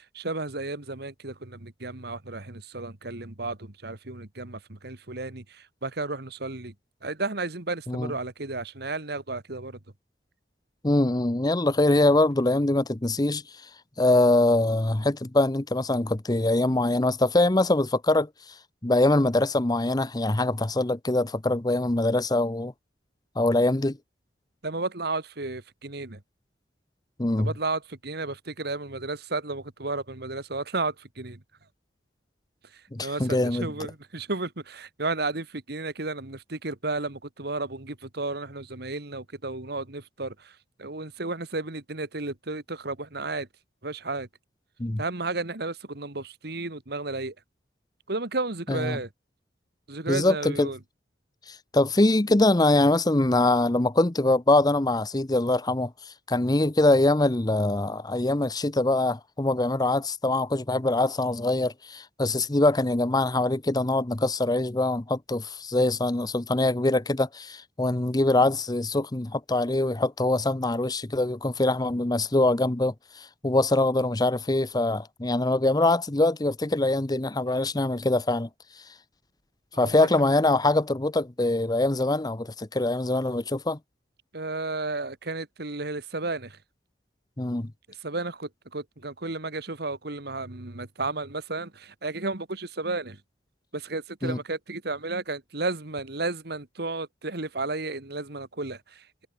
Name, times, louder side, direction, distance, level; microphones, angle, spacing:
voice 1, 0.0-6.7 7.0-9.8 24.6-26.2 27.4-31.4 32.7-43.5 43.8-44.3 45.0-47.3 48.1-49.1 49.9-50.8 79.7-80.1 84.3-86.6 87.9-93.2 93.7-99.3, right 3 dB, 60° right, 2.0 m, -33 dB
voice 2, 10.8-13.4 14.0-18.3 18.8-22.7 23.4-24.0 27.2-27.5 32.9-33.7 44.8-45.0 48.7-49.0 50.1-50.7 51.5-78.5 79.8-83.8 87.4-87.7 94.2-94.4, left 2 dB, 20° left, 0.8 m, -23 dB
head